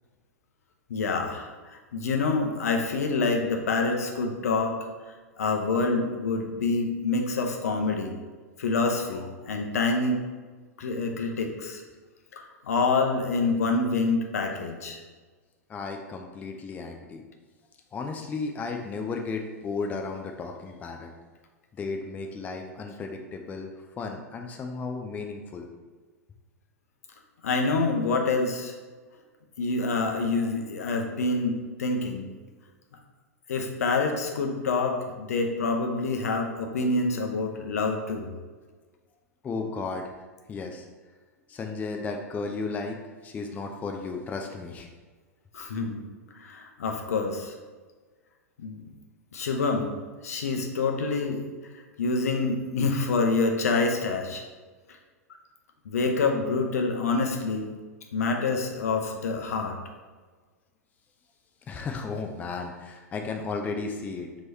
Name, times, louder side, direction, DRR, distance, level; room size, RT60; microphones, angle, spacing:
voice 1, 0.9-1.5 1.9-4.8 5.4-8.1 8.6-10.2 10.8-11.8 12.3-15.0 27.4-28.7 29.6-32.3 33.5-38.3 45.5-46.0 46.4-47.5 48.6-48.9 49.3-49.9 50.2-51.4 52.0-54.4 55.9-57.7 58.1-59.8, left 3 dB, 65° left, 3 dB, 0.6 m, -27 dB
voice 2, 15.7-17.2 17.9-21.1 21.8-23.7 24.0-25.7 39.4-40.0 40.5-40.9 41.5-43.0 43.2-44.9 61.7-64.5, left 4 dB, 20° left, 3 dB, 0.4 m, -34 dB
6.1 x 2.9 x 2.6 m, 1.4 s
figure-of-eight pair, 95°, 9 cm